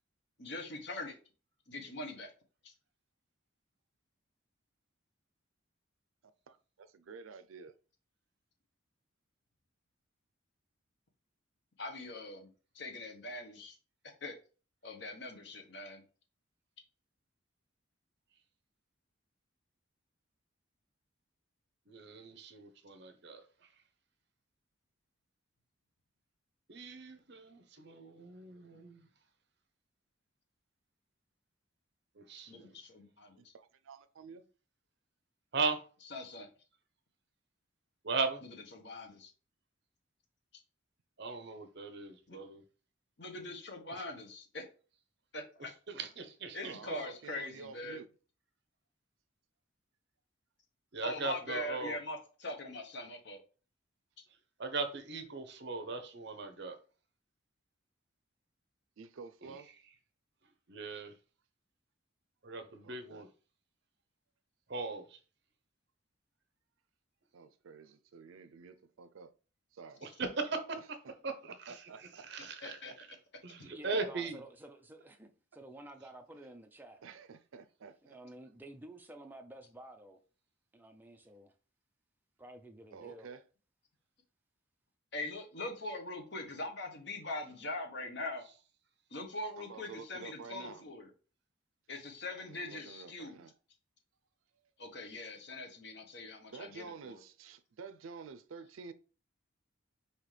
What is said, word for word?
Just return it. Get your money back. That's a great idea. I be uh, taking advantage of that membership, man. Yeah, let me see which one I got. Even flow. Let's see. Huh? Son, son. What happened? Look at the truck behind us. I don't know what that is, brother. Look at this truck behind us. This car is crazy, man. Yeah, I oh, got the. Uh, yeah, I'm talking to my son. My fault. I got the EcoFlow. That's the one I got. EcoFlow? Yeah. I got the big okay. one. Pause. That was crazy too. You need to mute the fuck up. Sorry. yeah, hey. so, so, so, so the one I got, I put it in the chat. You know what I mean? They do sell them at Best Buy though. You know what I mean? So probably could get a deal. Okay. Hey, look look for it real quick, because I'm about to be by the job right now. Look for it real quick and send me the code right for it. It's a seven digit S K U. Okay, yeah, send that to me and I'll tell you how much that I get Joan it for. Is, that Joan is thirteen.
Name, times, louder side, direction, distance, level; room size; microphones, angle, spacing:
voice 1, 0.4-1.2 1.7-2.3 2.6-2.7 11.8-12.5 12.7-13.8 14.2-14.3 14.8-16.0 32.5-33.5 36.1-36.5 38.4-39.3 42.3-42.4 43.2-44.6 45.3-45.7 46.5-48.0 51.0-53.4 72.4-72.9 85.1-88.4 89.1-91.1 91.9-93.4 94.8-97.2, left 2 dB, 60° left, 1.1 m, -42 dB
voice 2, 6.5-7.7 33.4-34.4 46.6-48.1 59.0-59.7 62.8-63.2 67.3-69.3 69.7-70.0 70.8-71.1 71.5-72.5 77.0-78.2 82.9-83.4 89.6-90.8 92.4-93.5 96.5-98.9, right 5 dB, 80° right, 0.5 m, -50 dB
voice 3, 21.9-23.4 26.7-29.0 32.2-32.8 35.5-35.8 38.0-38.4 41.2-42.6 45.9-46.8 50.9-52.0 54.6-56.8 59.4-59.5 60.7-61.1 62.4-63.3 64.7-65.2 70.0-70.8 71.2-71.8 72.1-73.1 73.4-74.4, right 4 dB, 55° right, 0.7 m, -38 dB
voice 4, 73.6-77.0 78.0-80.2 80.7-81.5 82.4-83.3, right 1 dB, 10° right, 0.5 m, -51 dB
5.7 x 2.9 x 3.2 m
head